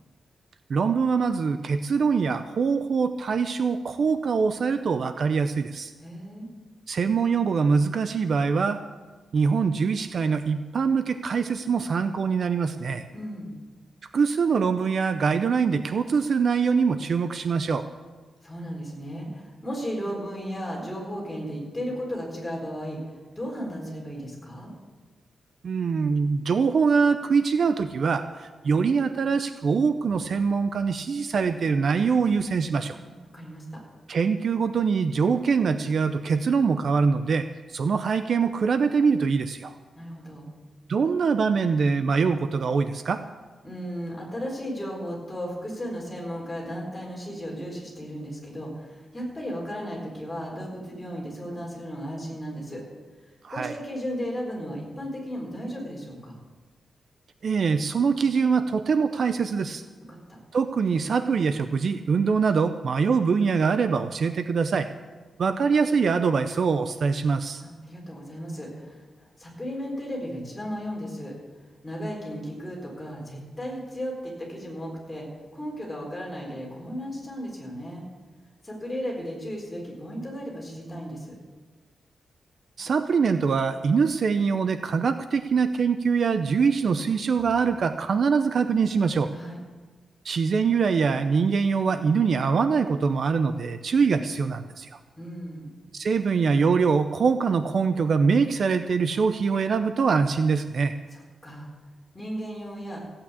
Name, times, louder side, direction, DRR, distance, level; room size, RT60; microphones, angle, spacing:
voice 1, 0.7-5.9 6.9-8.8 9.3-13.1 14.1-17.9 25.6-33.0 34.1-39.8 40.9-43.2 53.4-53.7 57.4-59.8 60.5-64.9 65.4-67.6 82.8-89.3 90.2-94.9 95.9-100.9, right 5 dB, 50° right, 9 dB, 0.6 m, -23 dB
voice 2, 6.0-6.5 13.1-13.6 18.4-24.7 33.0-33.8 40.0-40.5 43.6-52.8 53.5-56.3 60.1-60.4 67.6-71.4 71.8-75.3 75.5-78.0 78.6-81.3 89.3-89.6 95.2-95.7 101.1-101.7 102.1-103.0, equal, 10° left, -2 dB, 4.2 m, -35 dB
15.5 x 8.8 x 8.4 m, 1.3 s
wide cardioid pair, 175°, 0 cm